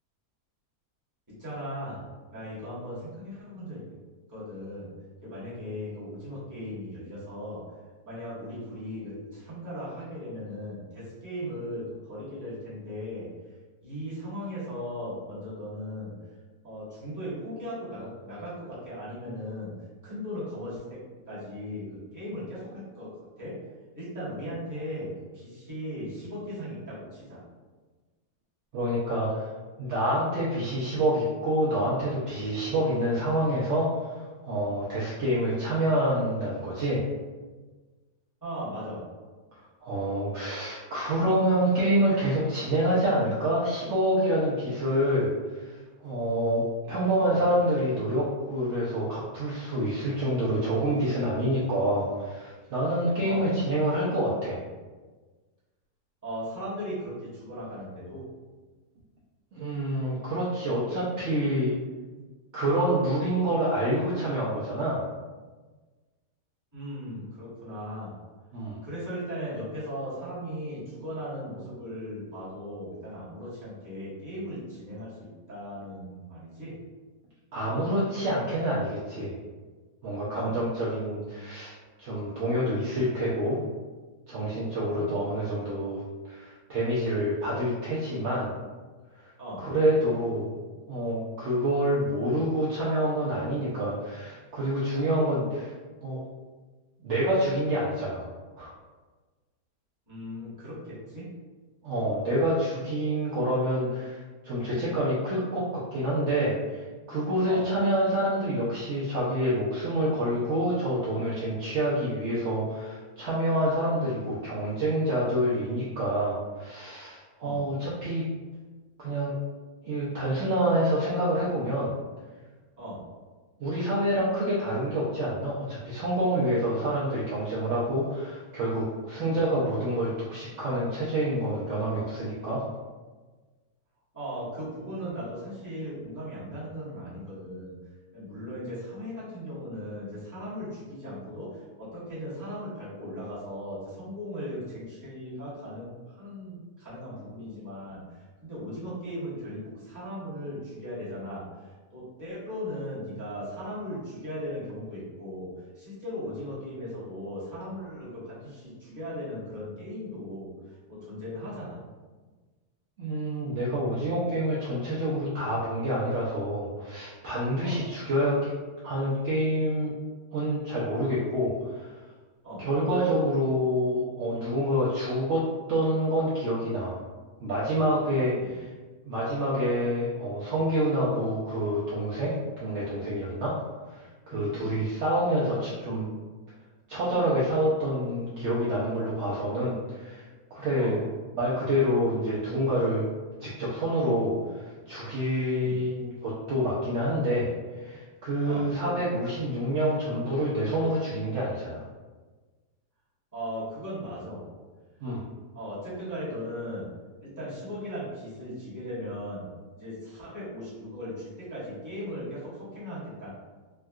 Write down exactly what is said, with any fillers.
있잖아. 나 이거 한번 생각해 본 적 있거든. 이게 만약에 그 오징어 게임이 열려서 만약 우리 둘이 그 참가를 하게 되면은 데스 게임을 그 벌이게 될 텐데 이 상황에서 먼저 너는 어 중도에 포기하고 나가, 나갈 것 같아? 아니면은 큰 돈을 거머쥘 때까지 그 게임을 계속 할 것 같아? 일단 우리한테 그 빚이 십억 이상이 있다고 치자. 그러니까 나한테 빚이 십억 있고 너한테도 빚이 십억 있는 상황에서 어, 데스게임을 참여한다는 거지? 아, 맞아. 어, 그러면 게임을 계속 진행하지 않을까? 십억이라는 빚을 어, 평범한 사람들이 노력을 해서 갚을 수 있을 정도로 적은 빚은 아니니까 나는 게임을 어, 진행을 할 것 같아. 어, 사람들이 그렇게 죽어나가는데도 음, 그렇지. 어차피 그런 룰인 걸 알고 참여한 거잖아. 음, 그렇구나. 음. 그래서 일단은 옆에서 사람이 죽어나는 모습을 봐도 일단 아무렇지 않게 게임을 진행할 수 있다는 말이지? 아무렇지 않게는 아니겠지. 뭔가 감정적인 좀 동요도 있을 테고, 정신적으로도 어느 정도 데미지를 받을 테지만, 어, 그래도, 어, 그걸 모르고 참여한 건 아니니까. 그리고 중요한 건, 어, 내가 죽인 게 아니잖아. 음, 그렇겠지? 어, 내가 죽인 거라면 좀 죄책감이 클 것 같긴 한데, 그곳에 어, 참여한 사람들 역시 자기의 목숨을 걸고 저 돈을 쟁취하기 위해서 참여한 사람들이고 경쟁자들이니까, 어, 어, 어차피 그냥 이 단순화해서 생각을 해보면 어, 우리 사회랑 크게 다른 게 없지 않나? 어차피 성공을 위해서 사람들이 경쟁을 하고 결국 승자가 모든 걸 독식하는 체제인 거는 변함이 없으니까. 어, 그 부분은 나도 사실 공감이 안 가는 건 아니거든. 물론 이제 사회 같은 경우는 이제 사람을 죽이지 않고도 어떻게든 사람을 밟고 올라가서 이제 성공을 쟁취가 가능, 하는, 가능한 부분이지만, 근데 오징어 게임은 결국 사람을 죽여야 되잖아. 또 때로는 네가 사람을 죽여야 되는 경우도 있고, 실제로 오징어 게임에서도 사람을 그 반드시 죽여야 되는 그런 게임도 뭐 존재는 하잖아. 음, 내가 오징어 게임을 전체적으로 다 본 게 아니라서 반드시 어, 죽여야 게- 하는 게임은 잘 모르겠고, 어. 결과적으로 어, 누군가가 죽었던 건 기억이 나. 마지막에, 음. 마지막에 어, 성기훈하고 그 동생? 동네 동생이었나? 그 둘이 싸우면서 치- 좀 처절하게 싸웠던 기억이 나는 걸로 봐서는, 그래, 어, 말 그대로 이제 누군가를 직접 손으로 음, 죽인 것도 맞기는 한데, 그 어, 사백오십육 명 전부를 내 손으로 죽이는 게 아니잖아. 어, 그건 맞아. 음, 어, 어쨌든 간에 너는 일단 십억이란 빚을 지게 되면 이제 사백오십육억을 줄 때까지 게임을 계속 속행하겠다.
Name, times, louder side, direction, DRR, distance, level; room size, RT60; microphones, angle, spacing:
voice 1, 1.3-2.0 2.3-3.8 4.3-4.9 5.2-7.6 8.0-13.3 13.8-16.1 16.6-19.7 20.0-21.0 21.3-23.1 23.4-23.5 23.9-27.4 38.4-39.0 47.3-47.4 53.2-53.5 56.2-58.2 66.7-68.1 68.8-75.2 75.5-76.7 80.3-80.6 84.7-85.1 89.4-89.7 100.1-101.3 107.5-107.6 117.4-117.6 122.8-123.0 129.2-129.4 134.1-137.7 138.1-161.8 167.6-167.8 172.4-172.6 178.1-178.5 184.3-184.7 190.8-191.0 195.6-195.8 198.4-198.7 203.3-204.4 205.5-206.9 207.2-209.5 209.8-213.3, equal, 15° right, -11 dB, 1.0 m, -38 dB
voice 2, 28.7-29.5 29.8-37.0 39.8-45.8 46.0-54.6 59.5-61.8 62.5-65.0 68.5-68.8 77.5-79.4 80.0-83.6 84.3-86.0 86.3-88.5 89.2-89.3 89.6-90.5 90.9-95.7 96.0-96.2 97.0-98.3 98.6-98.7 101.8-118.2 119.0-119.3 119.8-121.9 123.6-132.6 163.0-168.5 168.8-169.9 170.3-171.9 172.6-177.0 177.4-178.7 179.0-183.5 183.9-186.1 186.9-190.2 190.5-191.0 191.3-193.0 193.4-201.8 205.0-205.2, right 1 dB, 70° right, -7 dB, 0.6 m, -27 dB
3.5 x 2.2 x 2.3 m, 1.3 s
omnidirectional pair, 1.8 m